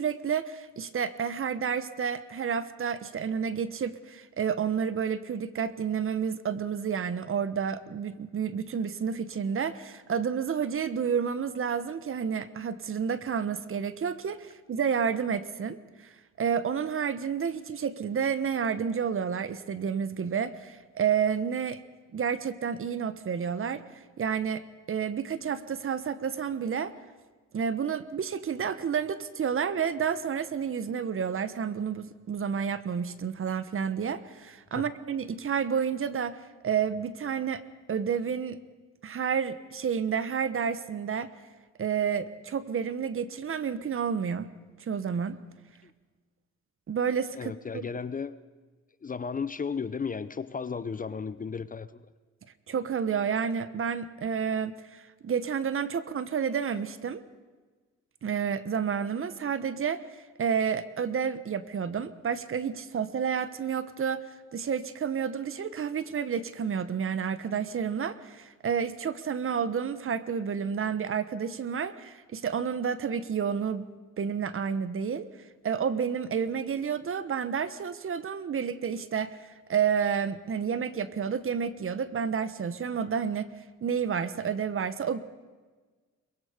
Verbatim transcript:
Sürekli işte e, her derste, her hafta işte en öne geçip e, onları böyle pür dikkat dinlememiz, adımızı yani orada bü- bü- bütün bir sınıf içinde adımızı hocaya duyurmamız lazım ki hani hatırında kalması gerekiyor ki bize yardım etsin. E, onun haricinde hiçbir şekilde ne yardımcı oluyorlar istediğimiz gibi e, ne gerçekten iyi not veriyorlar. Yani e, birkaç hafta savsaklasam bile e, bunu bir şekilde akıllarında tutuyorlar ve daha sonra senin yüzüne vuruyorlar. Sen bunu bu, bu zaman yapmamıştın falan filan diye. Ama yani iki ay boyunca da e, bir tane ödevin her şeyinde, her dersinde e, çok verimli geçirme mümkün olmuyor çoğu zaman. Böyle Evet ya, sıkıntı genelde zamanın şey oluyor değil mi? Yani çok fazla alıyor zamanın gündelik hayatında. çok alıyor. Yani ben e, geçen dönem çok kontrol edememiştim. e, zamanımı. Sadece e, ödev yapıyordum. Başka hiç sosyal hayatım yoktu. Dışarı çıkamıyordum. Dışarı kahve içmeye bile çıkamıyordum yani arkadaşlarımla. E, çok samimi olduğum farklı bir bölümden bir arkadaşım var. İşte onun da tabii ki yoğunluğu benimle aynı değil. E, o benim evime geliyordu. Ben ders çalışıyordum. Birlikte işte e, hani yemek yapıyorduk, yemek yiyorduk. Ben ders çalışıyorum. O da hani neyi varsa, ödev varsa o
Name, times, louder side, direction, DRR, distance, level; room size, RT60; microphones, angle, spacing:
voice 1, 0.0-15.8 16.4-21.8 22.1-23.8 24.2-26.9 27.5-36.4 36.6-37.6 37.9-38.6 39.0-41.3 41.8-44.5 44.8-45.4 46.9-47.9 52.7-57.2 58.2-60.0 60.4-64.2 64.5-73.9 74.2-75.2 75.6-79.4 79.7-83.5 83.8-85.2, right 7 dB, 45° right, 14 dB, 1.2 m, -30 dB
voice 2, 47.3-48.4 49.0-51.9, left 5 dB, 30° left, 15 dB, 0.6 m, -34 dB
23.0 x 21.5 x 5.1 m, 1.4 s
cardioid pair, 90°, 30 cm